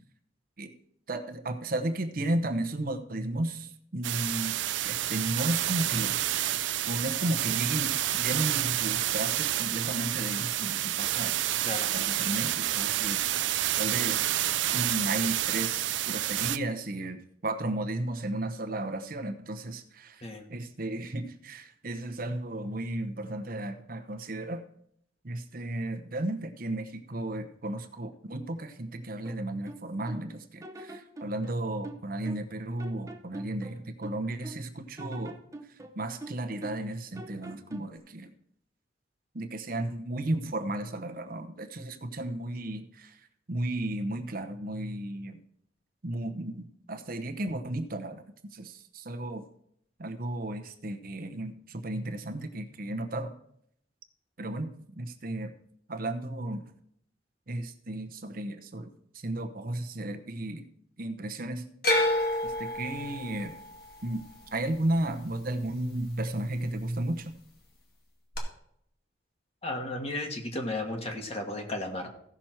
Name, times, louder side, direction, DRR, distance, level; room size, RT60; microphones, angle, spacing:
voice 1, 1.1-4.6 4.8-6.3 6.9-11.3 11.9-13.2 13.8-14.3 14.7-20.2 20.5-24.6 25.2-35.3 36.0-38.3 39.3-43.2 43.5-45.4 46.0-48.2 48.5-49.4 50.0-53.3 54.4-55.5 55.9-56.6 57.5-58.9 59.2-60.6 61.0-61.6 62.4-63.5 64.0-64.2 64.5-67.3, right 1 dB, 50° right, 7 dB, 0.9 m, -34 dB
sound 1, 4.0-16.6, right 13 dB, 80° right, 0.4 m, -29 dB
sound 2, 29.2-30.3 30.6-32.5 32.8-34.6 35.0-36.9 37.2-38.0, right 1 dB, 15° right, 0.8 m, -44 dB
sound 3, 61.8-66.0 66.3-67.0 68.3-68.4, left 1 dB, 55° left, 2.0 m, -30 dB
voice 2, 69.6-72.1, left 2 dB, 35° left, 3 dB, 1.5 m, -34 dB
15.5 x 6.1 x 4.5 m, 0.70 s
head